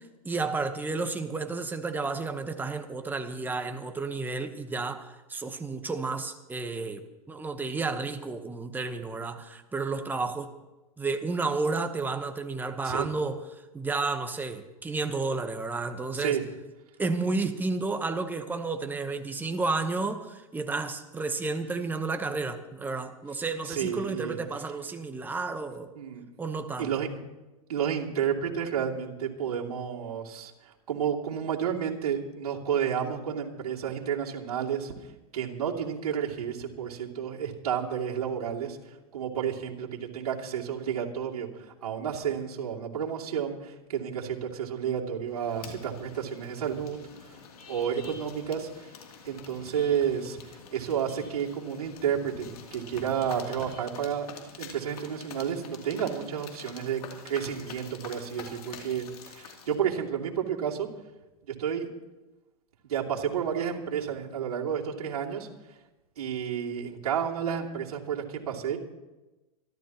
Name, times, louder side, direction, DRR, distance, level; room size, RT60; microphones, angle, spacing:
voice 1, 0.0-10.5 11.0-16.4 17.0-25.9 26.4-26.9, right 3 dB, 10° right, 7 dB, 1.1 m, -32 dB
voice 2, 23.7-24.4 25.9-26.2 26.8-27.1 27.7-34.9 35.3-38.8 39.1-47.0 47.7-48.9 49.2-60.9 61.4-61.9 62.9-65.5 66.2-68.8, right 8 dB, 80° right, -3 dB, 2.8 m, -31 dB
sound 1, 45.3-59.8, left 5 dB, 80° left, 3.1 m, -46 dB
27.0 x 12.5 x 3.0 m, 1.1 s
hypercardioid pair, 125°, 19 cm